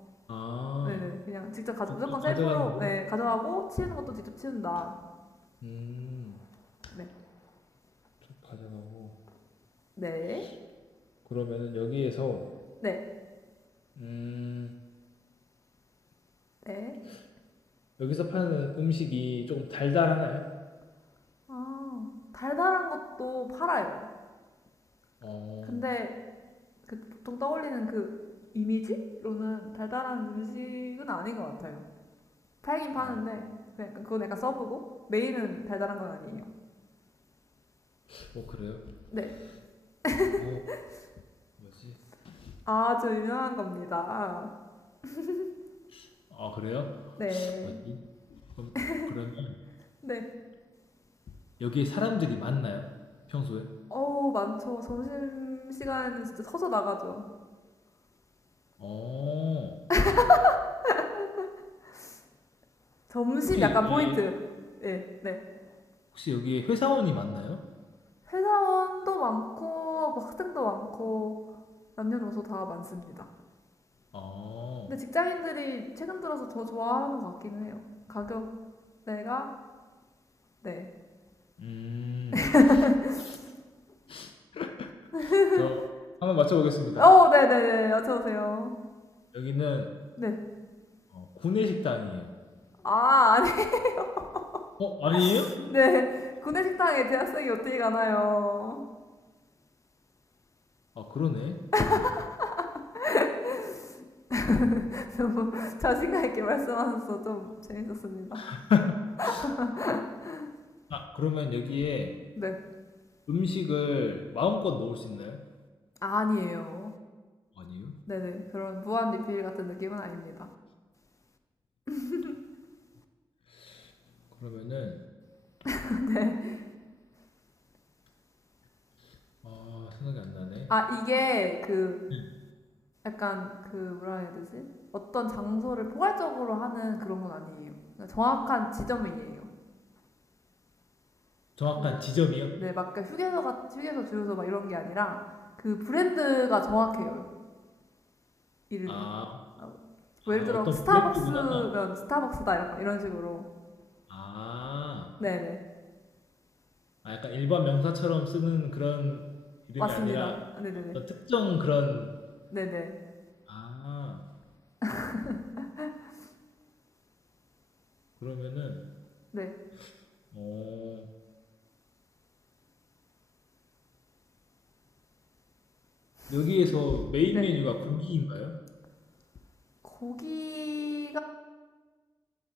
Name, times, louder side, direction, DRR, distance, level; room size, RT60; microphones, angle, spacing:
voice 1, 0.3-1.0 2.1-2.9 5.6-6.4 8.4-9.1 10.3-10.6 11.3-12.4 14.0-14.7 17.0-17.2 18.0-20.5 25.2-25.8 33.0-33.2 38.1-38.8 40.4-40.6 41.6-41.9 42.3-42.5 45.9-46.1 46.3-47.0 47.3-48.0 48.6-48.7 49.1-49.6 51.6-52.9 53.3-53.7 58.8-59.8 63.5-64.1 66.1-67.6 74.1-74.9 81.6-82.4 84.1-84.9 85.2-85.3 85.6-85.7 86.2-87.0 89.3-89.9 91.1-92.3 94.8-95.5 101.0-101.9 108.3-108.9 109.2-109.5 110.9-112.1 113.3-115.4 117.6-118.0 123.5-123.9 124.4-125.0 129.4-130.7 132.1-132.2 141.6-142.6 148.9-149.4 150.2-151.6 154.1-155.1 157.0-159.3 159.7-160.4 160.9-162.1 163.5-164.2 168.2-168.8 169.8-169.9 170.3-171.1 176.3-178.6, left 5 dB, 75° left, 6 dB, 0.4 m, -31 dB
voice 2, 0.8-4.9 6.9-7.1 10.0-10.4 12.8-13.0 16.7-16.9 21.5-22.1 22.3-24.1 25.7-26.1 26.9-27.0 27.3-28.1 28.5-31.8 32.6-33.5 33.8-34.8 35.1-36.5 39.1-39.3 40.0-40.9 42.7-44.5 45.0-45.5 47.2-47.8 48.7-49.1 50.0-50.2 53.9-57.3 59.9-60.6 60.8-61.5 61.8-62.1 63.1-64.3 64.8-65.4 68.3-71.4 72.0-73.3 74.9-77.8 78.1-78.4 79.1-79.5 80.6-80.9 82.3-83.4 85.1-85.7 87.0-88.7 90.2-90.4 92.8-94.4 95.1-95.2 95.7-98.8 101.7-102.7 102.9-104.0 104.3-108.4 109.2-110.5 112.4-112.6 116.0-116.9 118.1-120.5 121.9-122.4 125.6-126.6 130.7-132.0 133.2-134.7 135.1-139.5 141.8-142.0 142.6-145.2 145.6-147.2 148.7-149.1 149.6-149.7 150.3-153.4 155.2-155.6 159.8-161.0 162.5-162.9 164.8-166.1 169.3-169.5 176.2-176.4 177.3-177.5 180.0-181.2, left 3 dB, 35° left, 6 dB, 0.6 m, -29 dB
7.6 x 4.1 x 4.2 m, 1.4 s
cardioid pair, 45°, 9 cm